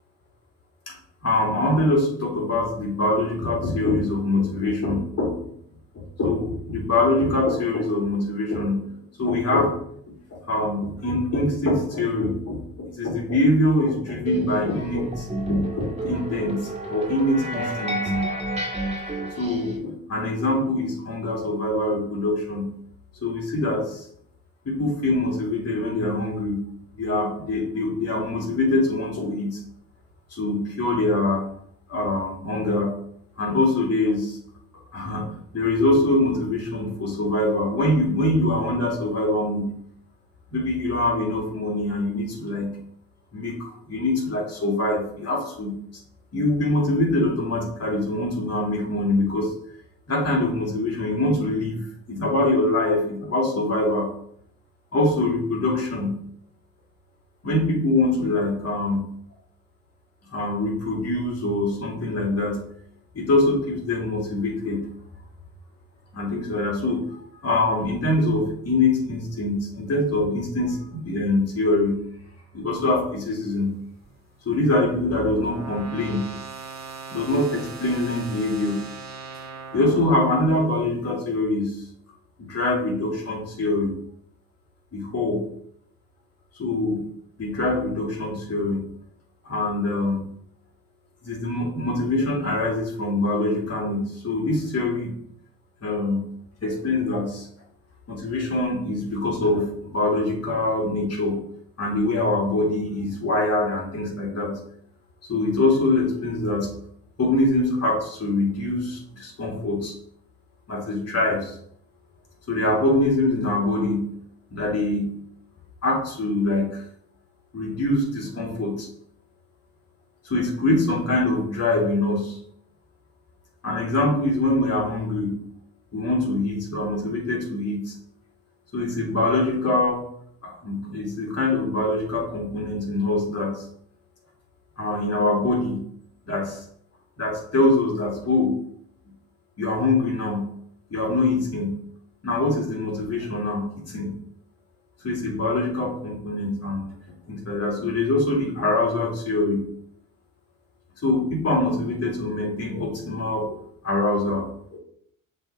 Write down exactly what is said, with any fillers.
Um, I wanted us to talk about the biological theories of motivation. So, the biological theories of motivation. So, we have um, in instinct theory. It says the behavior is driven by innate intent or innate instinct. So, an example is hunger, survival, reproduction. So, we see that people feel motivated when they are hungry. They are they, they, they are motivated to want to eat to cure their uh, hunger, and also there is there is also motivation for survival. When you when you are under survival mode, maybe you don't have enough money and you need to like make you need to like survive. You have to you'll be motivated automatically to want to go and make money because that kind of motivation you want to live. It's about your life. It's about survival. Also reproduction. When people want to like um uh, reproduce or something like that, it also keeps them motivated and things like that. So, um, in terms of innate instincts, in terms of instinct um, theory, we also have criticism. So these are the people that does not complain, does not explain learned behavior. We also have another biological theory is drive reduction theory, the whole. So the drive reduction theory, and um, it is the mo- motivation arises from biological needs. So this theory um, explains that motivation is because of biological nature and the way our body is wired and things like that. So it also explains that organisms act to reduce discomfort as it thrives. So there are organisms in our body that they act to like reduce discomfort. So it creates some kind of drive in us. An example is when we are hungry, we want to eat, we are motivated to eat. So it's a biological, um, it's a kind of biological component in us that uh, in our body that that tells us that oh, you are hungry now, you have not eaten. Now what is the motivation now? Eating. So it's a biological component and things like that. So there's also the arousal theory. So people are motivated to maintain optimal arousal.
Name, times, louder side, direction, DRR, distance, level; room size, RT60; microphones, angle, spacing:
voice 1, 1.2-5.3 5.9-8.8 9.2-9.7 10.3-18.0 19.4-22.7 23.2-24.1 24.6-26.6 27.0-29.6 30.3-31.4 31.9-32.9 33.4-34.4 34.9-35.3 35.5-39.7 40.5-42.7 43.3-45.7 46.3-49.5 50.1-54.1 54.9-56.2 57.4-59.0 60.3-62.6 63.1-64.8 66.1-67.0 67.4-72.0 72.5-73.7 74.4-76.3 77.1-78.8 79.7-81.8 82.4-83.9 84.9-85.4 86.6-87.0 87.4-88.8 89.4-90.2 91.2-95.1 95.8-96.2 96.6-97.5 98.1-101.4 101.8-104.6 105.3-106.7 107.2-109.9 110.7-111.6 112.5-114.1 114.5-115.1 115.8-116.8 117.5-118.9 120.2-122.4 123.6-125.4 125.9-127.9 128.7-130.0 130.4-133.6 134.8-135.8 136.3-136.6 137.2-138.5 139.6-140.5 140.9-141.8 142.2-144.1 145.0-146.8 147.3-149.6 151.0-153.6 153.8-154.8, left 2 dB, 45° left, -2 dB, 2.7 m, -24 dB
sound 1, 14.3-19.8, right 1 dB, 20° right, 2.0 m, -29 dB
sound 2, 74.0-81.2, right 4 dB, 50° right, 1.7 m, -40 dB
6.9 x 3.6 x 4.2 m, 0.67 s
supercardioid pair, 65°, 34 cm